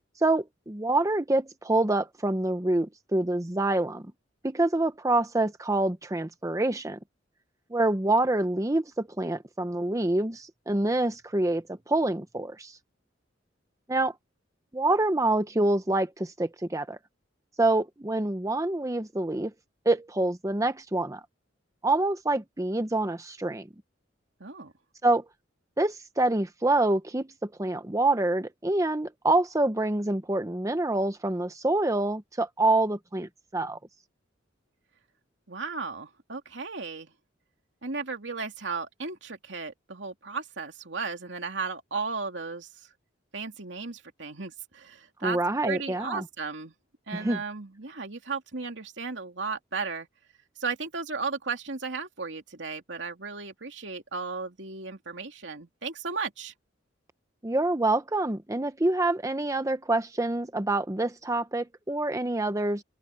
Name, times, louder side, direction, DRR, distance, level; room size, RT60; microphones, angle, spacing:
voice 1, 0.2-4.0 4.4-7.0 7.7-12.8 13.9-14.1 14.7-17.0 17.6-19.5 19.8-21.2 21.8-23.7 25.0-25.2 25.8-33.8 45.2-46.2 47.1-47.4 57.4-62.8, right 2 dB, 15° right, 0.8 m, -26 dB
voice 2, 24.4-24.7 35.5-37.1 37.8-42.7 43.3-45.4 45.6-46.7 47.1-50.1 50.6-56.5, right 4 dB, 70° right, 2.9 m, -35 dB
open air
head